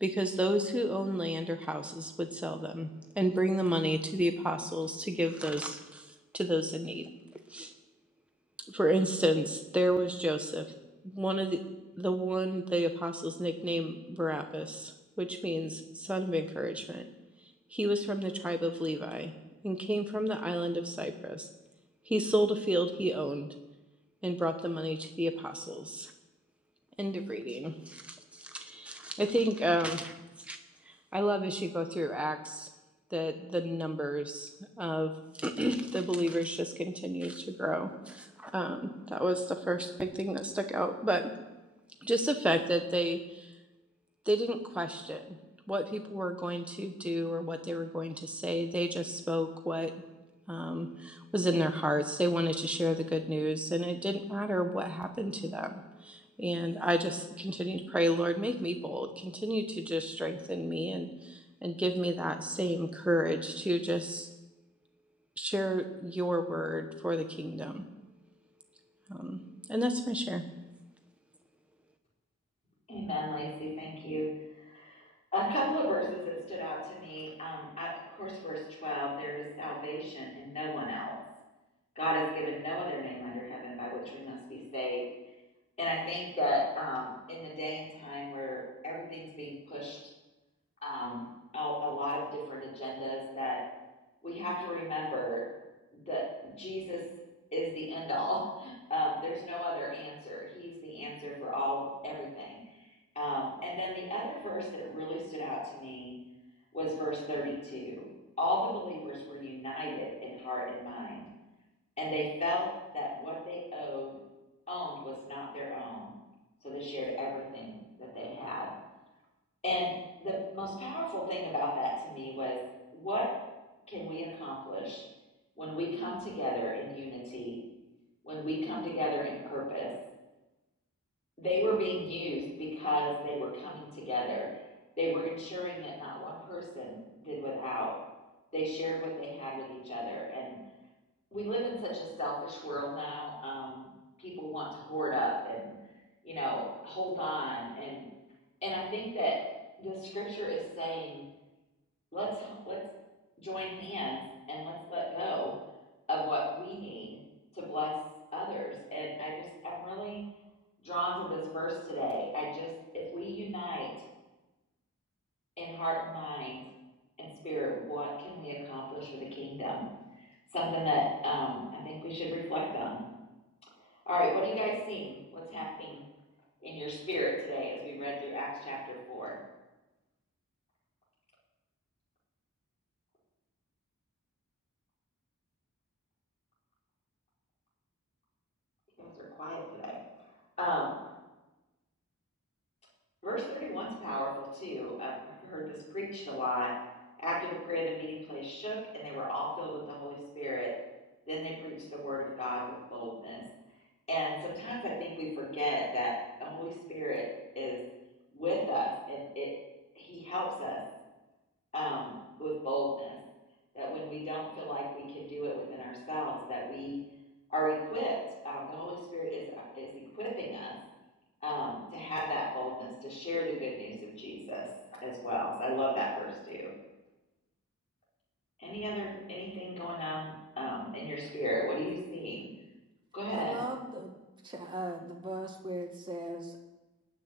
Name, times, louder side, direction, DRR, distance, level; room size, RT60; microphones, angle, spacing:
voice 1, 0.0-2.9 3.2-6.0 6.3-7.1 7.5-7.7 8.7-10.6 11.0-17.0 17.7-19.3 19.6-21.5 22.1-23.5 24.2-26.1 27.0-30.1 30.5-30.6 30.9-32.7 33.1-34.5 34.8-41.2 42.0-43.5 44.3-45.4 45.7-49.9 50.5-64.3 65.4-67.8 69.1-69.4 69.7-70.4, equal, 5° right, 5 dB, 1.1 m, -31 dB
voice 2, 72.9-74.3 74.6-81.1 81.9-85.0 85.8-90.0 90.8-91.3 91.5-93.6 94.2-95.4 95.9-97.0 97.5-102.6 103.1-106.1 106.7-108.0 108.4-111.2 112.0-114.2 114.7-116.1 116.6-118.7 119.6-119.9 120.2-122.6 122.9-123.3 123.9-125.0 125.6-127.6 128.2-129.9 131.4-134.5 135.0-137.9 138.5-140.6 141.3-143.9 144.2-145.7 146.2-148.0 148.6-149.4 149.8-151.3 152.1-152.8 153.4-154.2 154.5-155.5 156.1-157.2 157.5-158.0 158.3-160.2 160.8-162.7 162.9-163.9 165.6-166.6 167.2-169.8 170.5-173.0 174.1-176.0 176.6-179.4 189.0-189.1 189.4-190.0 190.6-190.9 193.2-196.7 197.2-200.7 201.3-203.4 204.1-207.3 207.5-207.8 208.3-209.5 209.9-210.8 211.7-213.2 213.7-217.0 217.5-220.7 221.4-224.7 225.0-226.7 228.6-232.5 233.1-233.6, equal, 30° left, -5 dB, 4.8 m, -35 dB
voice 3, 233.3-234.2 234.4-236.6, right 1 dB, 20° right, 2 dB, 1.8 m, -39 dB
18.5 x 6.3 x 9.1 m, 1.1 s
head